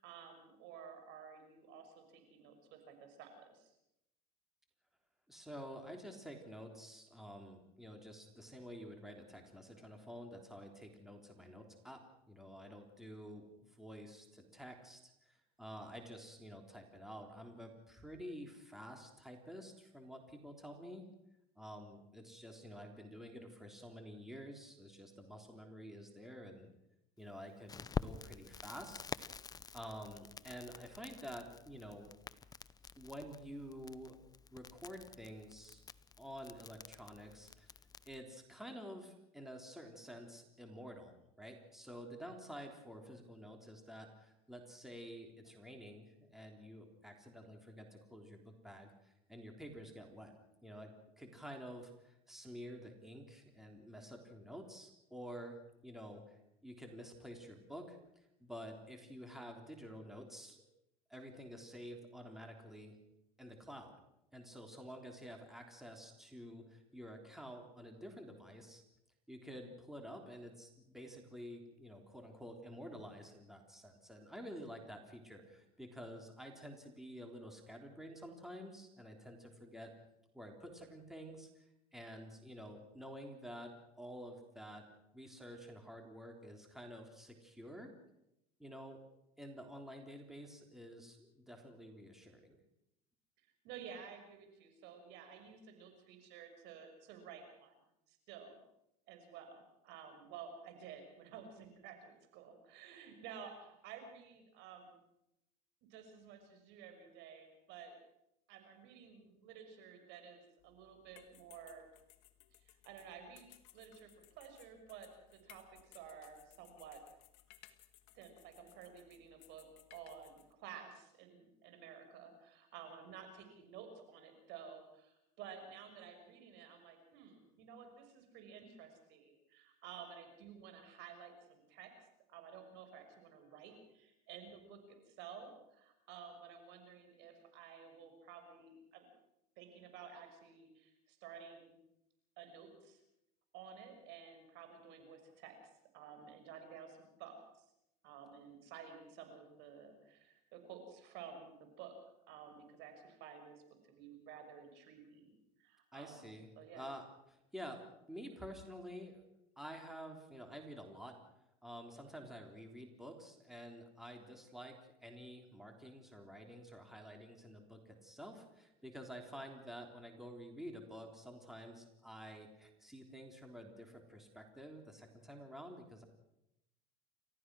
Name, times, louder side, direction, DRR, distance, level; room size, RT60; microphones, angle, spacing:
voice 1, 0.0-3.7 93.6-97.7 98.1-98.6 99.1-105.0 105.9-107.9 108.5-111.9 112.5-113.5 113.7-117.0 118.1-131.9 132.3-139.1 139.6-141.7 142.4-143.0 143.5-147.6 148.0-152.0 152.3-153.6 153.9-155.3 155.6-156.9, right 7 dB, 65° right, 6 dB, 6.1 m, -53 dB
voice 2, 5.3-12.0 12.3-21.1 21.5-26.7 27.2-29.3 29.7-32.1 33.0-34.2 34.5-35.8 36.2-37.7 38.0-50.3 50.6-55.6 55.8-60.6 61.1-63.0 63.4-63.9 64.3-68.8 69.3-79.9 80.3-81.6 81.9-84.8 85.1-87.9 88.6-89.0 89.4-92.6 155.9-157.8 158.1-159.2 159.6-161.2 161.6-176.0, equal, ahead, 3 dB, 3.5 m, -50 dB
Crackle, 27.7-38.2, left 5 dB, 20° left, 0.7 m, -48 dB
sound 1, 110.6-120.5, left 14 dB, 65° left, 1.9 m, -64 dB
30.0 x 15.0 x 6.3 m, 0.83 s
supercardioid pair, 110°, 19 cm